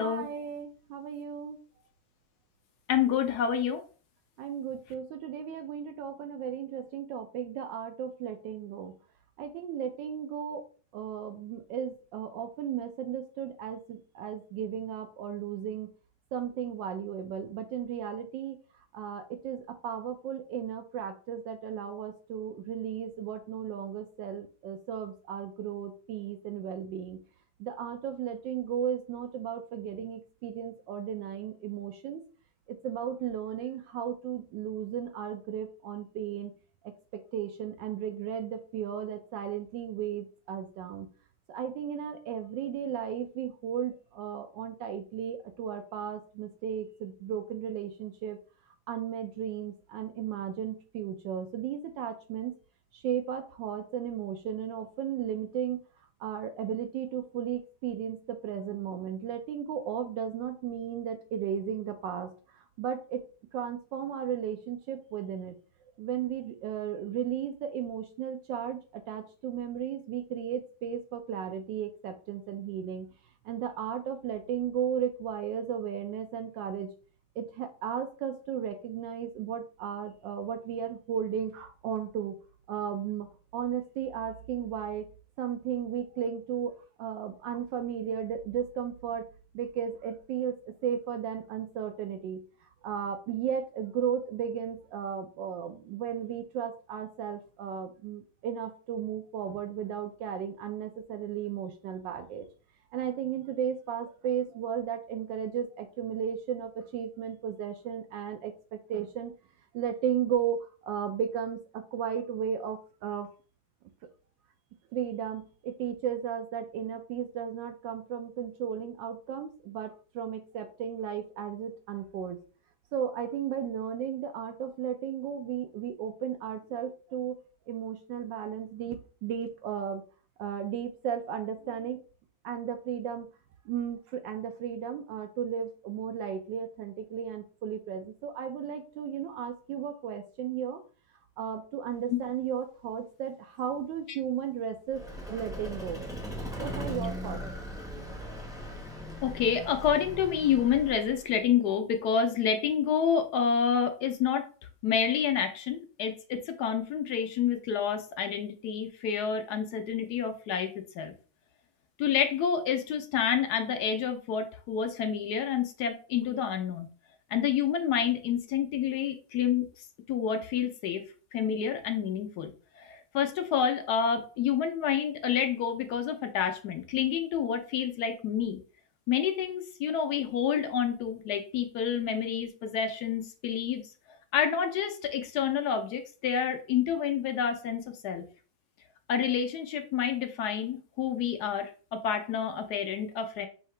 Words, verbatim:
Hello, Hi, how are you? I'm good. How are you? I'm good too. So today we are going to talk on a very interesting topic, the art of letting go. I think letting go um, is uh, often misunderstood as as giving up or losing something valuable, but in reality, uh, it is a powerful inner practice that allow us to release what no longer self, uh, serves our growth, peace, and well-being. The art of letting go is not about forgetting experience or denying emotions. It's about learning how to loosen our grip on pain, expectation, and regret, the fear that silently weighs us down. So I think in our everyday life, we hold uh, on tightly to our past mistakes, broken relationship, unmet dreams, and imagined future. So these attachments shape our thoughts and emotion, and often limiting our ability to fully experience the present moment. Letting go of does not mean that erasing the past, but it transforms our relationship within it. When we uh, release the emotional charge attached to memories, we create space for clarity, acceptance, and healing. And the art of letting go requires awareness and courage. It ha- asks us to recognize what are uh, what we are holding on to. Um, honesty, asking why something we cling to, uh, unfamiliar d- discomfort because it feels safer than uncertainty. Uh, yet growth begins uh, uh, when we trust ourselves uh, m- enough to move forward without carrying unnecessarily emotional baggage. And I think in today's fast-paced world that encourages accumulation of achievement, possession, and expectation, letting go uh, becomes a quiet way of uh, freedom. It teaches us that inner peace does not come from controlling outcomes, but from accepting life as it unfolds. So I think by learning the art of letting go, we we open ourselves to emotional balance, deep, deep, uh, uh, deep self understanding, and the freedom. mm, fr- And the freedom uh, to live more lightly, authentically, and fully present. So, I would like to, you know, ask you a question here uh, to understand your thoughts that how do human resist letting go? What are your thoughts? Okay, according to me, human resist letting go because letting go uh, is not merely an action. It's it's a confrontation with loss, identity, fear, uncertainty of life itself. To let go is to stand at the edge of what was familiar and step into the unknown. And the human mind instinctively clings to what feels safe, familiar, and meaningful. First of all, uh, human mind uh, let go because of attachment, clinging to what feels like me. Many things, you know, we hold on to, like people, memories, possessions, beliefs, are not just external objects, they are intertwined with our sense of self. A relationship might define who we are, a partner, a parent, a friend.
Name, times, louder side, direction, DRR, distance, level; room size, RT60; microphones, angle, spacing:
voice 1, 0.0-1.6 4.4-8.9 9.4-10.6 10.9-15.9 16.3-18.6 18.9-27.2 27.6-32.2 32.7-36.5 36.8-41.1 41.5-48.4 48.9-52.5 52.9-55.8 56.2-63.2 63.5-65.6 66.0-73.1 73.4-76.9 77.4-82.3 82.7-85.1 85.4-89.3 89.5-92.4 92.8-102.5 102.9-109.3 109.7-113.3 114.9-122.4 122.9-127.4 127.7-130.0 130.4-132.0 132.4-133.3 133.7-140.8 141.4-146.0 146.6-147.4, right 8 dB, 75° right, 6 dB, 1.2 m, -35 dB
voice 2, 2.9-3.8 142.1-142.2 149.2-154.5 154.8-160.7 160.9-161.1 162.0-166.9 167.3-171.0 171.3-178.6 179.1-183.8 184.1-188.2 189.1-193.5, left 8 dB, 70° left, 7 dB, 1.1 m, -28 dB
Vehicle, 144.9-151.3, equal, 5° right, 0.5 m, -39 dB
5.5 x 2.8 x 3.2 m, 0.37 s
omnidirectional pair, 2.1 m